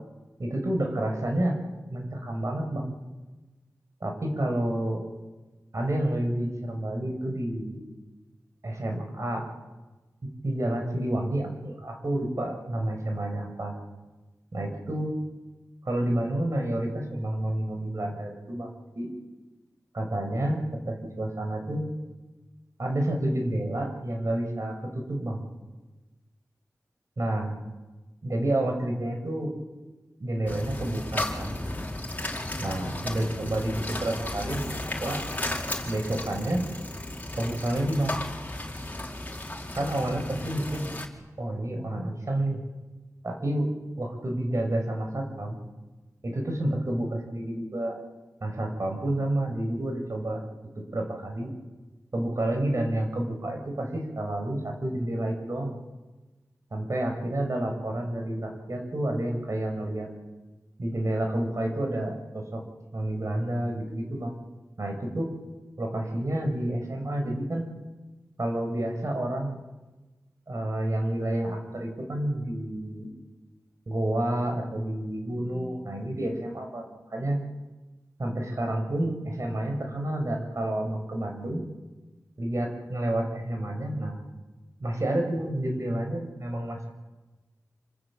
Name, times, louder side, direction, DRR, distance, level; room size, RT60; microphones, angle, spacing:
voice 1, 0.4-1.6 1.9-3.0 4.0-5.0 5.7-7.8 8.6-9.4 10.4-13.7 14.5-15.1 15.8-19.1 19.9-21.8 22.8-25.4 27.2-27.6 28.2-29.5 30.2-31.5 32.6-34.7 35.0-35.2 35.9-36.6 37.4-38.2 39.7-40.9 41.4-42.6 43.2-43.7 44.0-45.6 46.2-48.0 48.4-50.4 50.9-51.5 52.1-55.8 56.7-60.1 60.8-62.6 62.9-64.3 64.8-65.3 65.8-67.7 68.4-69.6 70.5-73.1 73.9-77.4 78.2-81.6 82.4-84.2 84.8-86.9, right 1 dB, 55° right, 2 dB, 6.4 m, -29 dB
sound 1, 30.5-41.1, left 1 dB, 25° left, 4.2 m, -34 dB
27.5 x 26.0 x 7.7 m, 1.2 s
wide cardioid pair, 65°, 6 cm